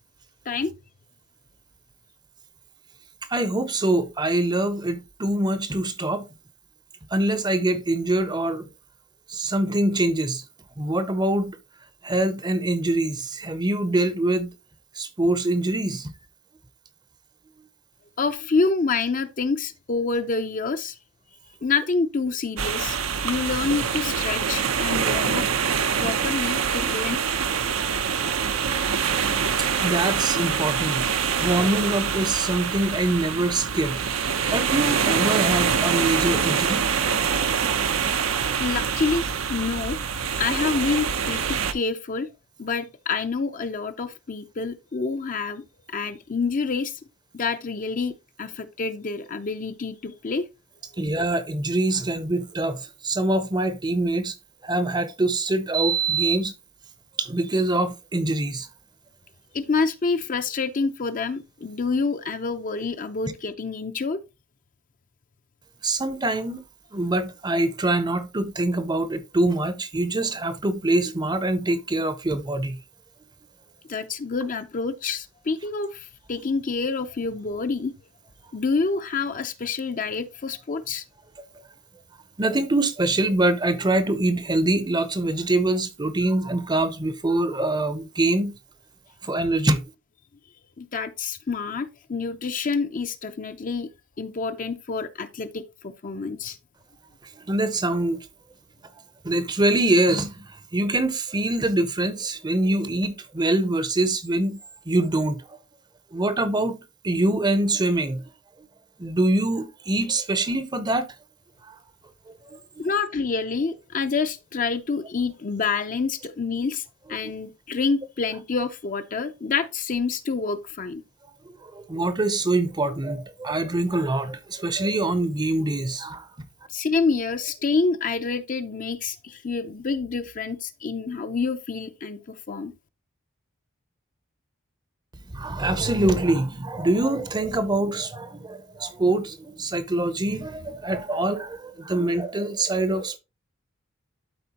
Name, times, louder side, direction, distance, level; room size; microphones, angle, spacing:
voice 1, 3.3-6.3 7.1-8.6 9.3-10.4 10.8-11.6 12.0-14.5 15.0-16.1 17.6-17.7 29.6-31.1 31.4-34.0 34.4-36.9 51.0-54.3 54.6-56.5 57.2-58.7 65.8-66.6 66.9-72.8 82.4-88.5 89.2-89.8 97.4-98.3 99.2-100.4 100.7-104.6 104.9-105.4 106.1-108.2 109.0-111.1 111.7-111.8 112.3-112.9 117.2-117.3 121.4-126.3 135.3-143.2, right 2 dB, 20° right, 0.6 m, -24 dB
voice 2, 18.2-20.9 21.6-23.0 23.2-25.5 26.0-27.2 38.6-40.0 40.4-42.3 42.6-46.9 47.3-48.1 48.4-50.4 59.5-64.2 73.9-77.9 78.5-81.0 90.8-93.9 94.2-96.6 112.8-121.0 126.7-132.7, left 4 dB, 40° left, 0.6 m, -27 dB
sound 1, 22.6-41.7, right 7 dB, 85° right, 0.8 m, -25 dB
12.0 x 4.3 x 2.9 m
head